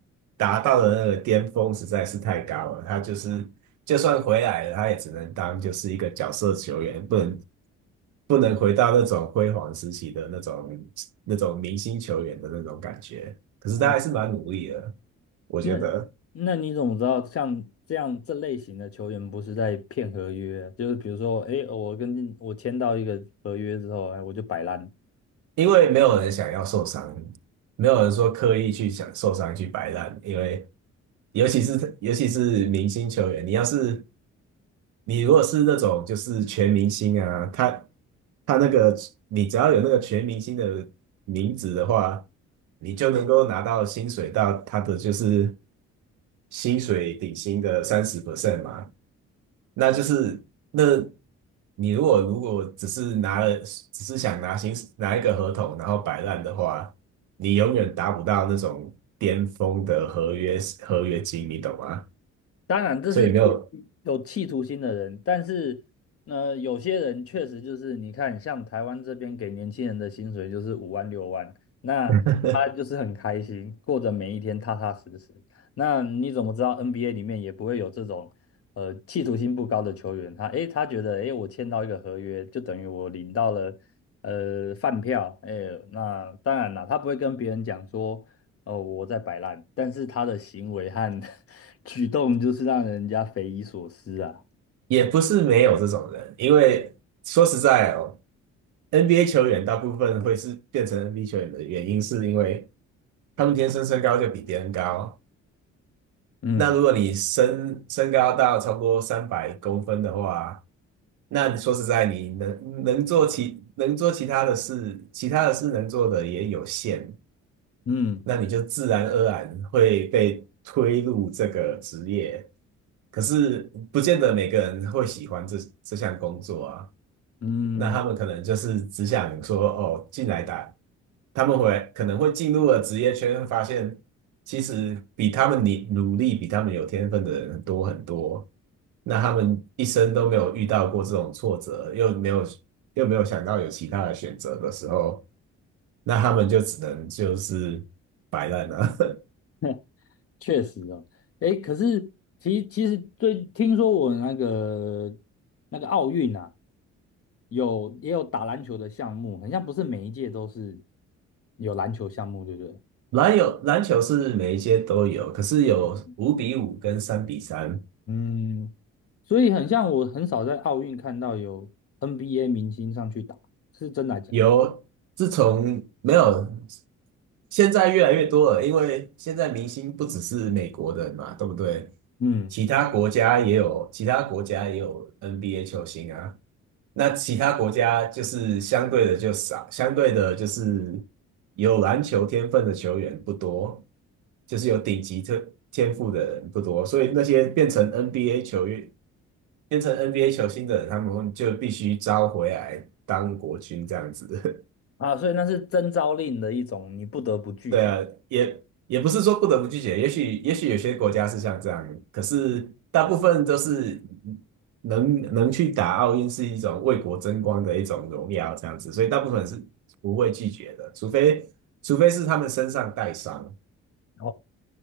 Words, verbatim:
达到的那个巅峰实在是太高了。他就是就算回来了，他也只能当就是一个角色球员，不能不能回到那种辉煌时期的那种那种明星球员的那种感觉。可是他还是蛮努力的，我觉那得。那你怎么知道像这样这类型的球员不是在骗合约啊？就是比如说，哎，我跟我签到一个合约之后，哎，我就摆烂。因为没有人想要受伤，没有人说刻意去想受伤去摆烂，因为尤其是尤其是明星球员，你要是你如果是那种就是全明星啊，他他那个你只要有那个全明星的名字的话，你就能够拿到薪水到他的就是薪水底薪的三十 percent 嘛。那就是那你如果如果只是拿了只是想拿薪拿一个合同然后摆烂的话，你永远达不到那种巅峰的合约合约金，你懂吗？当然，这所以是有没有有企图心的人，但是呃，有些人确实就是你看，像台湾这边给年轻人的薪水就是五万六万，那他就是很开心，过着每一天踏踏实实。那你怎么知道 N B A 里面也不会有这种呃企图心不高的球员？他诶，他觉得诶，我签到一个合约，就等于我领到了呃饭票，诶，那当然了，他不会跟别人讲说哦我在摆烂，但是他的行为和举动就是让人家匪夷所思啊。也不是没有这种人，因为说实在哦，N B A 球员大部分会是变成 N B A 球员的原因，是因为他们天生身高就比别人高。那嗯，如果你身身高到超过三百公分的话，那说实在，你能能做其能做其他的事，其他的事能做的也有限，嗯，那你就自然而然会被推入这个职业。可是不见得每个人会喜欢这这项工作啊。那他嗯，们可能就是只想说，哦，进来打，他们会可能会进入了职业圈，发现其实比他们努努力、比他们有天分的人多很多。那他们一生都没有遇到过这种挫折，又没有又没有想到有其他的选择的时候，那他们就只能就是摆烂了。确实哦。诶，可是其其实对，听说我那个那个奥运啊，有也有打篮球的项目，好像不是每一届都是有篮球项目，对不对？篮有篮球是每一届都有，可是有五比五跟三比三。嗯，所以很像我很少在奥运看到有 N B A 明星上去打，是真的还假的？有，自从没有，现在越来越多了，因为现在明星不只是美国的嘛，对不对？嗯其他国家也有，其他国家也有 N B A 球星啊。那其他国家就是相对的就少，相对的就是有篮球天分的球员不多，就是有顶级特天赋的人不多，所以那些变成 N B A 球员、变成 N B A 球星的人，他们就必须招回来当国军这样子。啊，所以那是征召令的一种，你不得不拒绝。对啊，也也不是说不得不拒绝，也许也许有些国家是像这样，可是大部分都是能能去打奥运是一种为国争光的一种荣耀这样子，所以大部分是不会拒绝的，除非除非是他们身上带伤。哦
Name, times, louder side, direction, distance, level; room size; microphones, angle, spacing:
voice 1, 0.4-3.5 3.9-7.4 8.3-13.3 13.6-14.9 15.5-16.1 25.6-27.3 27.8-30.6 31.3-34.0 35.1-37.8 38.5-40.9 41.3-42.2 42.8-45.5 46.5-48.9 49.8-50.4 50.7-51.1 51.8-56.9 57.4-58.9 59.2-62.0 63.2-63.6 72.1-72.6 94.9-96.9 97.3-98.1 98.9-102.6 103.4-105.1 106.6-110.6 111.3-117.1 118.3-122.5 123.1-126.9 127.8-130.7 131.3-134.0 134.5-138.4 139.1-142.5 143.0-145.2 146.1-147.8 148.3-149.2 163.1-167.8 174.3-174.8 175.2-176.6 177.5-181.9 182.5-186.3 187.0-191.0 191.6-193.8 194.5-198.9 199.7-204.6 207.7-208.6 208.9-214.4 214.8-219.6 220.0-221.5 221.8-223.5, right 11 dB, 80° right, 0.8 m, -24 dB
voice 2, 16.3-24.9 62.7-63.5 64.0-65.8 66.3-71.5 71.8-72.2 72.5-75.2 75.8-78.3 78.8-83.7 84.2-88.2 88.7-94.4 106.4-106.7 117.9-118.2 127.4-128.0 149.6-149.8 150.4-151.0 151.4-152.1 152.4-155.2 155.7-156.5 157.5-160.8 161.6-162.8 168.1-168.7 169.3-171.7 172.0-173.3 173.8-174.2 182.2-182.5 205.0-207.8 224.2-224.3, left 7 dB, 50° left, 0.9 m, -28 dB
11.5 x 6.1 x 3.4 m
cardioid pair, 90°, 30 cm